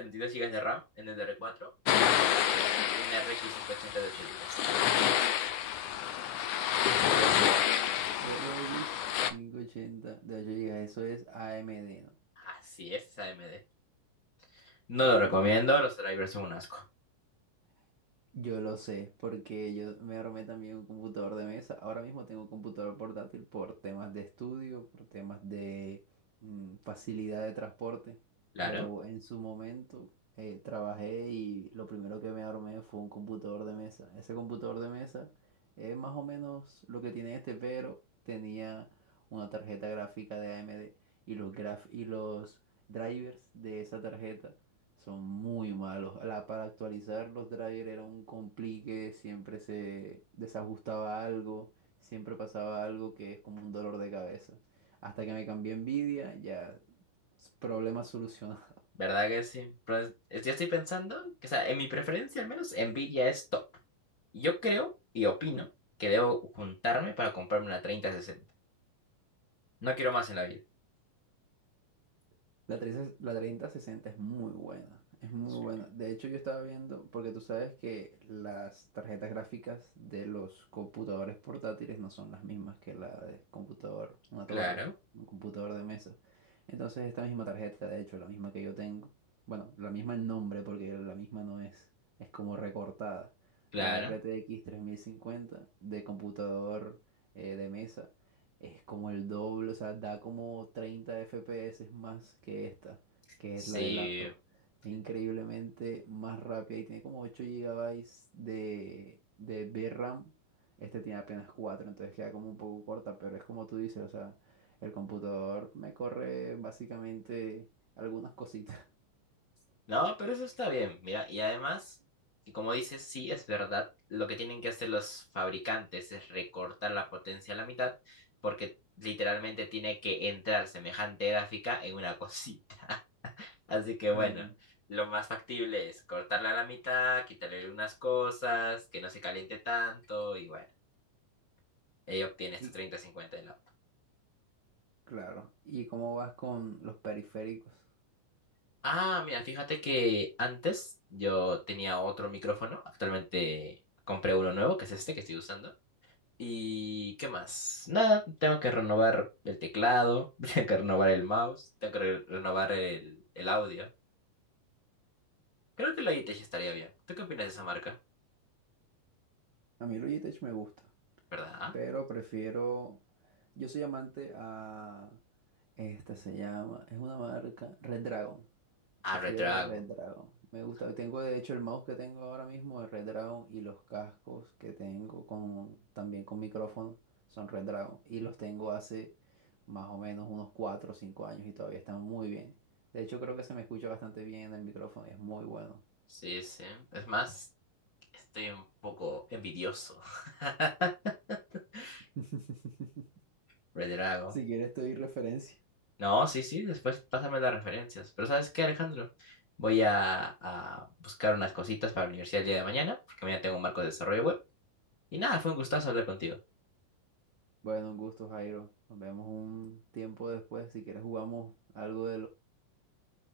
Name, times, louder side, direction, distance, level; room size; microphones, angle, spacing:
voice 1, 0.0-1.7 2.3-4.6 12.4-13.6 14.9-16.8 28.6-28.9 59.0-63.6 64.3-64.9 65.1-65.6 66.0-68.3 69.8-70.6 84.5-84.9 93.7-94.1 103.6-104.3 119.9-121.8 122.5-123.8 124.1-128.7 129.0-133.0 133.4-134.4 134.9-140.6 142.1-142.9 143.2-143.5 148.8-153.7 154.1-155.7 156.4-163.9 165.8-166.9 167.2-167.9 171.3-171.7 179.0-179.7 196.1-197.4 198.3-200.9 201.7-202.0 203.7-204.4 206.0-213.0 213.2-214.3 215.1-216.4, left 1 dB, 30° left, 1.9 m, -33 dB
sound 1, 1.9-9.3, left 11 dB, 75° left, 2.2 m, -29 dB
voice 2, 7.1-7.6 8.2-12.1 15.2-15.5 18.3-26.0 26.4-28.2 28.6-30.1 30.4-35.3 35.8-38.0 38.3-38.9 39.3-40.9 41.3-42.6 42.9-44.5 45.0-51.7 52.0-54.6 55.0-56.8 57.4-58.7 72.7-84.8 85.1-89.1 89.5-91.9 92.2-93.3 93.8-97.0 97.3-98.1 98.6-103.0 103.4-104.3 104.8-110.3 110.8-117.7 118.0-118.9 134.1-134.5 142.6-142.7 145.1-147.8 169.8-170.7 171.7-173.0 173.6-175.2 175.8-178.4 179.1-186.9 187.3-189.1 189.4-192.5 192.9-195.8 202.2-203.1 203.9-205.6 217.6-222.3, right 6 dB, 75° right, 0.9 m, -40 dB
8.7 x 5.6 x 3.6 m
omnidirectional pair, 3.8 m